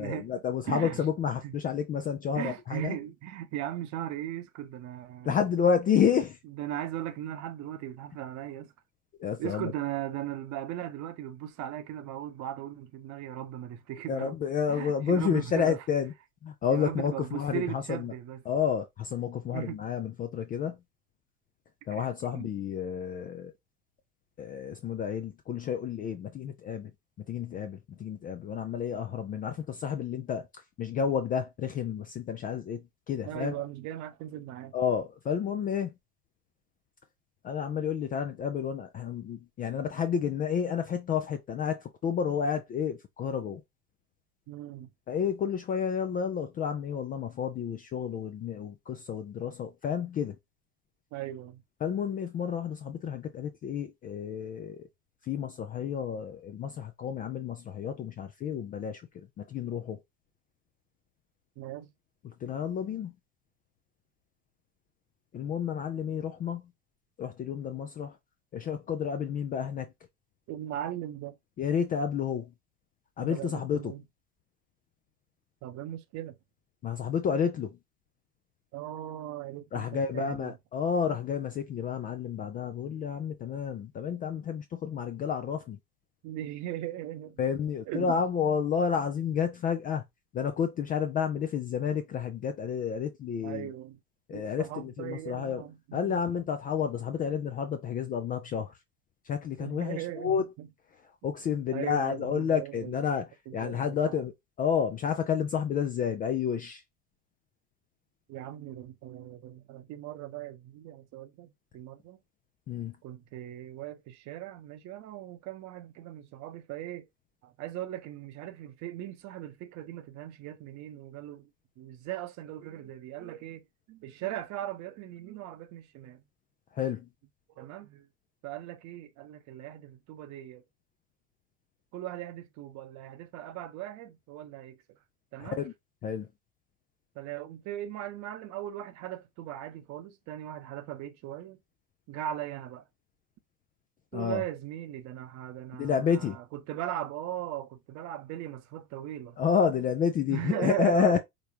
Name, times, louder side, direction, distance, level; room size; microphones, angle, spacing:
voice 1, 0.0-3.0 5.2-6.4 9.2-9.7 14.1-16.1 16.4-18.1 18.5-20.8 21.9-23.5 24.4-26.9 27.3-30.5 30.8-33.6 34.7-35.9 37.4-43.6 45.1-50.4 51.8-54.8 55.3-59.0 59.4-60.0 62.2-63.1 65.3-66.6 67.2-68.2 68.5-69.9 71.6-72.5 73.2-73.9 76.8-77.8 79.7-85.8 87.4-90.0 90.3-93.7 94.3-95.6 95.9-98.7 99.3-100.4 101.2-103.3 103.5-104.3 104.6-106.8 112.7-113.0 126.8-127.1 135.4-135.7 136.0-136.3 144.1-144.4 145.8-146.4 149.4-151.2, left 7 dB, 20° left, 0.4 m, -30 dB
voice 2, 0.7-1.1 1.4-1.6 2.3-5.4 6.4-8.7 9.4-14.3 14.7-15.8 16.7-18.4 19.5-19.8 21.9-22.5 33.2-34.7 44.5-44.9 51.1-51.6 61.6-61.9 70.5-71.4 73.2-74.0 75.6-76.3 78.7-80.5 86.2-87.5 87.9-88.2 93.4-94.0 94.3-96.2 99.6-100.7 101.7-102.9 103.5-104.2 108.3-112.2 113.0-117.1 117.4-121.5 121.8-126.2 127.6-128.1 128.4-130.6 131.9-134.8 135.3-135.6 137.1-141.6 142.1-142.8 144.1-149.4 150.3-151.2, right 12 dB, 40° right, 0.9 m, -38 dB
5.2 x 3.3 x 2.9 m
figure-of-eight pair, 75°, 45 cm